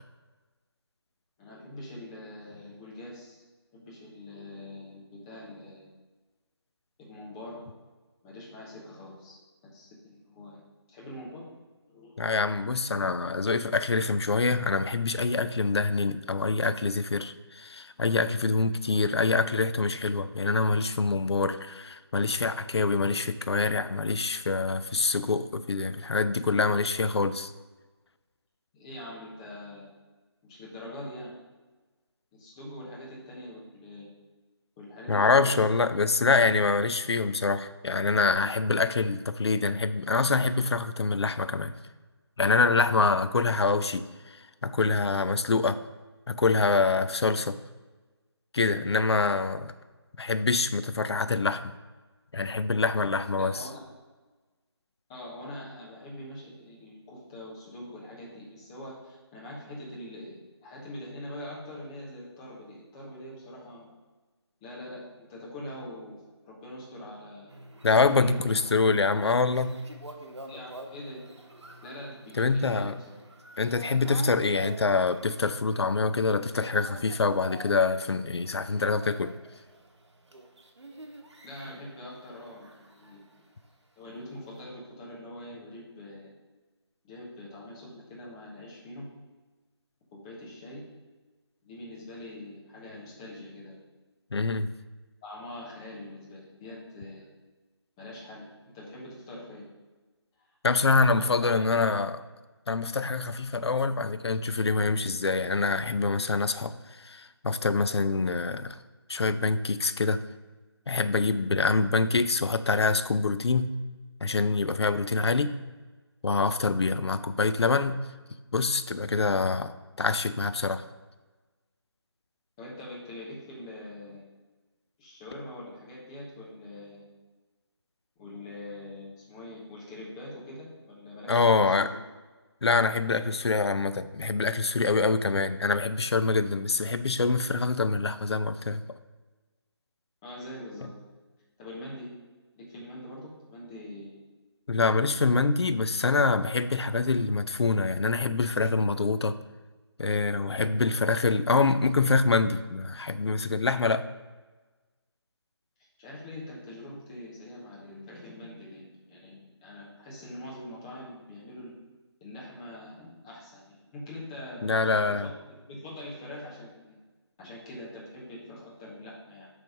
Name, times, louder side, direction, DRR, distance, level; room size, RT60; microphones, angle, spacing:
voice 1, 1.4-3.4 3.7-5.9 7.0-7.6 8.2-9.4 9.7-10.6 10.9-11.5 11.9-12.3 28.7-29.9 30.4-31.3 32.3-34.1 34.8-36.0 53.4-53.8 55.1-63.9 64.6-67.6 68.0-68.6 70.5-71.2 71.8-72.9 73.2-73.3 81.4-83.2 84.0-86.3 87.0-89.1 90.1-90.8 91.6-93.8 95.2-97.3 98.0-99.7 101.1-102.0 116.8-117.0 122.6-124.3 125.0-127.0 128.2-132.0 140.2-141.2 141.6-142.1 142.6-144.2 155.8-161.8 162.2-167.0 167.4-169.5, left 1 dB, 10° left, -5 dB, 0.9 m, -43 dB
voice 2, 12.2-27.5 35.1-41.7 42.4-44.0 44.6-45.8 46.3-47.6 48.5-49.7 50.2-51.7 52.3-53.6 67.8-69.7 72.4-72.9 73.6-79.3 94.3-94.7 100.6-102.2 102.7-108.8 109.1-110.2 110.9-113.7 114.2-115.5 116.2-118.0 118.5-120.8 131.3-131.9 132.6-138.8 144.7-149.3 150.0-154.0 164.6-165.3, left 4 dB, 70° left, 12 dB, 0.5 m, -25 dB
sound 1, 67.5-83.7 84.1-84.6, right 2 dB, 80° right, 1.1 m, -47 dB
7.8 x 3.3 x 5.3 m, 1.3 s
figure-of-eight pair, 165°, 14 cm